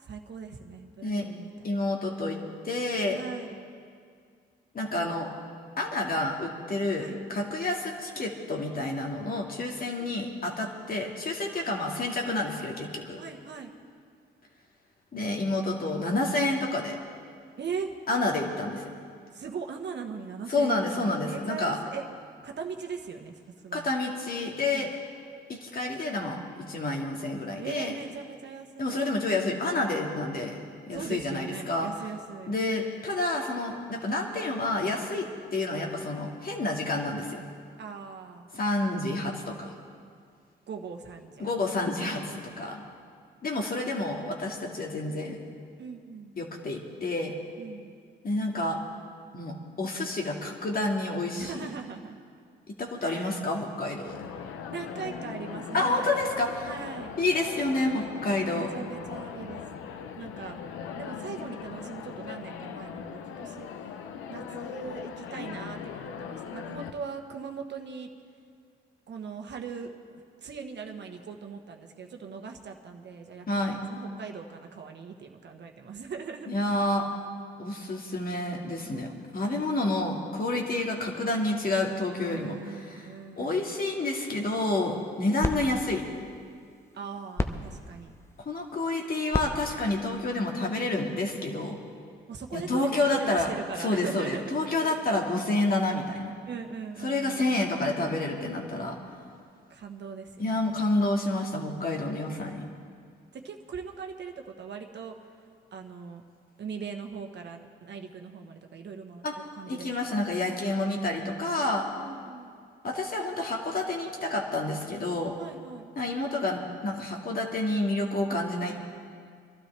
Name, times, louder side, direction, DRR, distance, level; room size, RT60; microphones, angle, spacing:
voice 1, 0.0-1.7 3.1-3.6 7.0-7.2 10.0-10.4 13.2-13.7 17.6-17.9 19.3-22.0 22.4-23.3 23.6-23.9 24.6-24.9 27.6-29.1 30.9-32.5 37.8-38.5 40.7-41.8 42.1-42.5 45.8-46.3 47.6-47.9 51.4-52.2 53.0-53.4 54.7-56.2 56.6-57.1 58.5-59.7 60.1-60.6 60.9-63.9 64.3-68.1 69.1-69.9 70.4-76.5 78.7-79.2 82.2-83.8 86.9-88.1 92.3-94.5 94.8-95.0 96.5-97.7 99.7-100.8 103.3-105.2 105.7-106.2 106.6-109.2 109.6-110.2 111.9-112.6 115.4-115.9, right 5 dB, 55° right, 4 dB, 1.3 m, -40 dB
voice 2, 1.6-2.4 2.6-3.2 4.7-5.3 5.8-13.2 15.1-17.0 18.1-18.8 20.5-21.8 23.7-24.9 25.5-27.9 28.8-30.6 30.9-31.9 32.5-37.4 38.5-39.7 41.4-42.8 43.4-45.4 46.4-47.3 48.2-48.8 49.3-51.7 52.8-54.1 55.7-56.7 57.2-58.7 73.5-73.8 76.5-77.0 77.6-82.5 83.4-86.0 88.4-91.8 92.5-93.5 93.8-96.3 97.0-99.0 100.4-102.6 109.2-109.3 109.7-111.9 112.8-115.3 116.0-118.8, left 2 dB, 45° left, 0 dB, 2.2 m, -29 dB
sound 1, 54.1-66.9, left 7 dB, 80° left, 0.8 m, -40 dB
sound 2, 84.8-91.3, left 2 dB, 10° left, 0.8 m, -37 dB
23.5 x 12.5 x 3.4 m, 2.2 s
supercardioid pair, 60°, 21 cm